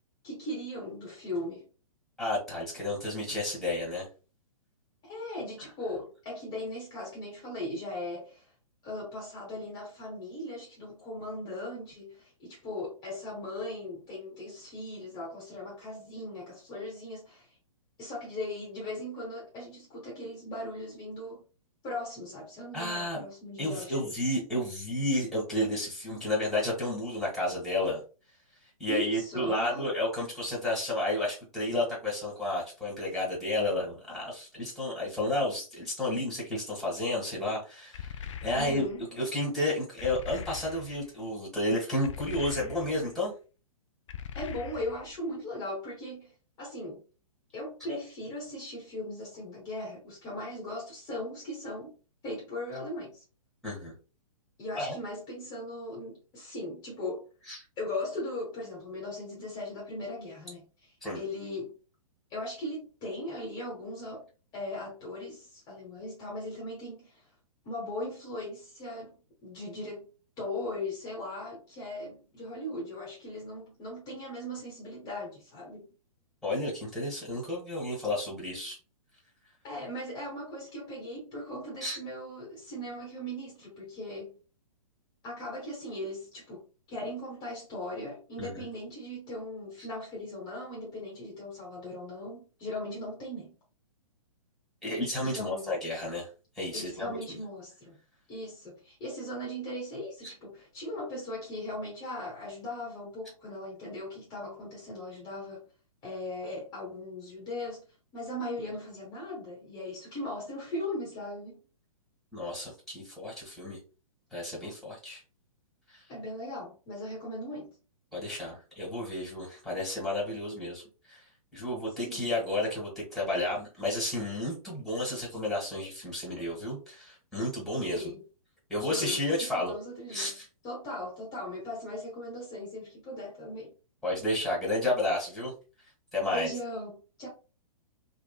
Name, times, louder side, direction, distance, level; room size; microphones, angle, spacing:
voice 1, 0.2-1.7 5.0-8.5 8.8-17.6 18.0-21.4 21.8-24.1 28.9-29.9 38.5-39.0 44.3-46.3 46.6-47.0 47.5-52.0 52.2-53.2 54.6-57.2 57.8-61.7 62.3-64.2 64.5-67.2 67.6-69.1 69.4-70.1 70.4-75.9 79.6-84.3 85.2-93.5 95.3-95.8 96.7-98.0 98.3-105.7 106.0-107.8 108.1-111.6 116.1-117.8 122.0-122.2 127.9-128.2 128.8-130.3 130.6-133.7 136.3-137.3, left 1 dB, 25° left, 1.3 m, -38 dB
voice 2, 2.2-4.0 22.7-23.2 23.6-28.0 28.8-38.9 39.1-43.3 53.6-53.9 54.8-55.0 57.5-57.6 61.0-61.2 76.4-78.8 81.8-82.0 88.4-88.6 94.8-96.3 96.5-97.4 100.2-100.3 112.3-113.8 114.3-115.2 115.9-116.0 118.1-120.8 121.1-121.2 121.5-128.0 128.7-129.7 130.1-130.5 134.0-135.5 136.1-136.5, left 1 dB, ahead, 1.6 m, -31 dB
sound 1, 37.9-39.0 40.0-41.1 42.0-43.1 44.1-45.2, left 8 dB, 60° left, 0.4 m, -42 dB
3.7 x 2.4 x 2.2 m
figure-of-eight pair, 120°, 18 cm